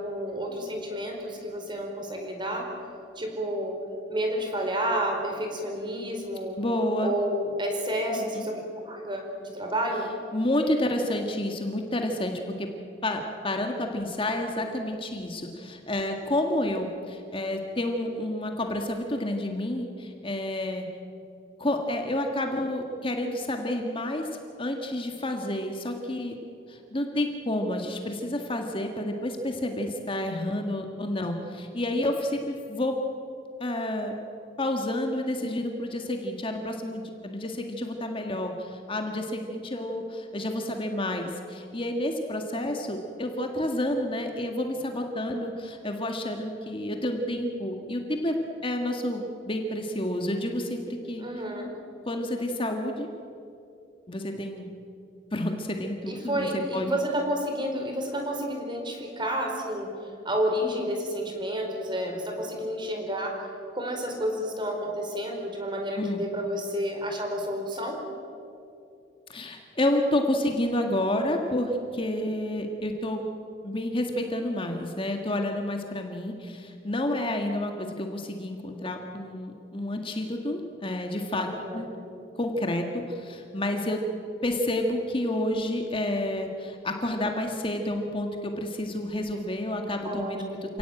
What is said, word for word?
com outros sentimentos que você não consegue lidar, tipo medo de falhar, perfeccionismo Boa. ou excesso de sobrecarga de trabalho? Muito interessante isso, muito interessante, porque pa parando para pensar é exatamente isso. Eh, como eu, eh, tenho um uma cobrança muito grande em mim, eh, co eh, eu acabo querendo saber mais antes de fazer, só que não tem como, a gente precisa fazer para depois perceber se está errando ou não. E aí eu sempre vou, ah, pausando e decidindo para o dia seguinte: "Ah, no próximo di no dia seguinte eu vou estar melhor. Ah, no dia seguinte eu eu já vou saber mais". E aí nesse processo eu vou atrasando, né, eu vou me sabotando, eu vou achando que eu tenho tempo, e o tempo é é nosso bem precioso. Eu digo sempre que Uhum. quando você tem saúde, você tem pronto, você tem E tudo, foi você e pode você tá conseguindo e você tá conseguindo identificar, assim, a origem desses sentimentos, eh, você tá conseguindo enxergar como essas coisas estão acontecendo de uma maneira que dê pra hum. você achar uma solução? Eu tô conseguindo agora, porque eu tô me respeitando mais, né, eu tô olhando mais pra mim. Não é ainda uma coisa que eu consegui encontrar um um antídoto, eh, de fato concreto, mas eu percebo que hoje, eh, acordar mais cedo é um ponto que eu preciso resolver, eu acabo dormindo muito Ótimo.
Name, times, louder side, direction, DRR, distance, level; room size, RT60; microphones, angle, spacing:
voice 1, 0.0-2.7 3.2-3.8 4.1-6.6 7.0-10.1 51.2-51.7 56.1-59.9 60.2-63.3 63.7-68.0 81.5-81.8 90.0-90.7, equal, 25° right, 2 dB, 4.8 m, -30 dB
voice 2, 6.6-7.1 8.1-8.5 10.3-12.7 13.0-20.9 21.6-24.3 24.6-26.4 26.7-33.0 33.6-34.1 34.6-48.4 48.6-51.2 52.0-53.1 54.1-54.7 55.3-56.5 56.7-57.0 65.9-66.2 69.3-73.2 73.6-81.9 82.4-84.0 84.4-90.8, left 1 dB, 30° left, 3 dB, 1.9 m, -29 dB
28.5 x 18.0 x 8.9 m, 2.6 s
head